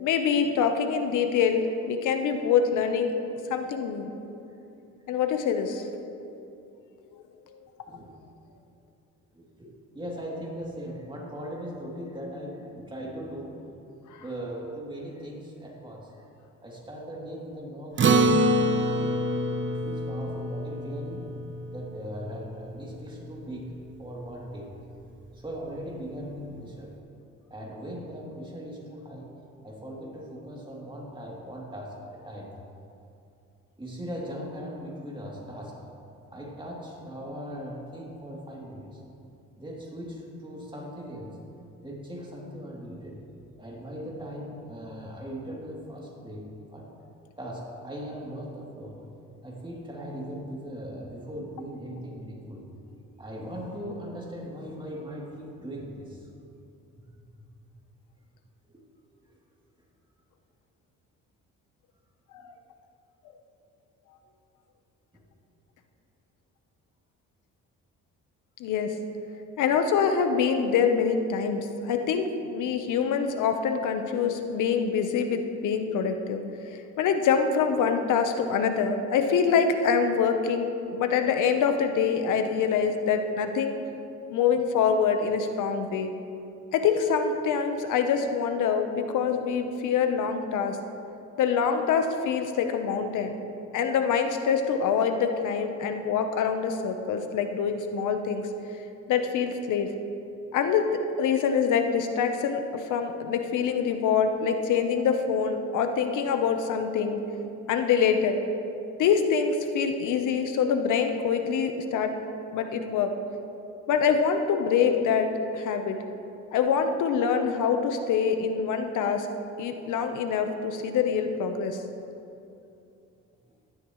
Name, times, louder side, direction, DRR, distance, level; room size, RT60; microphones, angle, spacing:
voice 1, 0.0-3.2 3.5-4.4 5.1-5.8 7.5-7.6 62.3-62.5 68.6-68.9 69.6-83.8 84.3-86.1 86.7-90.8 91.4-93.4 93.7-98.5 99.1-99.9 100.5-107.2 107.7-108.4 109.0-112.1 112.5-113.1 113.9-116.0 116.5-119.3 119.6-121.8, left 6 dB, 85° left, 6 dB, 1.1 m, -25 dB
voice 2, 7.8-8.1 9.3-19.3 19.7-21.3 21.7-23.7 24.0-24.7 25.3-26.9 27.5-29.3 29.6-32.5 33.8-35.8 36.3-39.0 39.6-41.3 41.8-43.2 43.6-46.9 47.4-49.0 49.4-52.7 53.2-56.3 58.7-58.8 65.1-65.2 82.1-82.6 108.8-108.9, equal, 15° right, -3 dB, 3.1 m, -39 dB
Acoustic guitar, 18.0-22.7, right 1 dB, 40° right, 0.9 m, -26 dB
17.0 x 12.0 x 3.2 m, 2.7 s
cardioid pair, 90°, 30 cm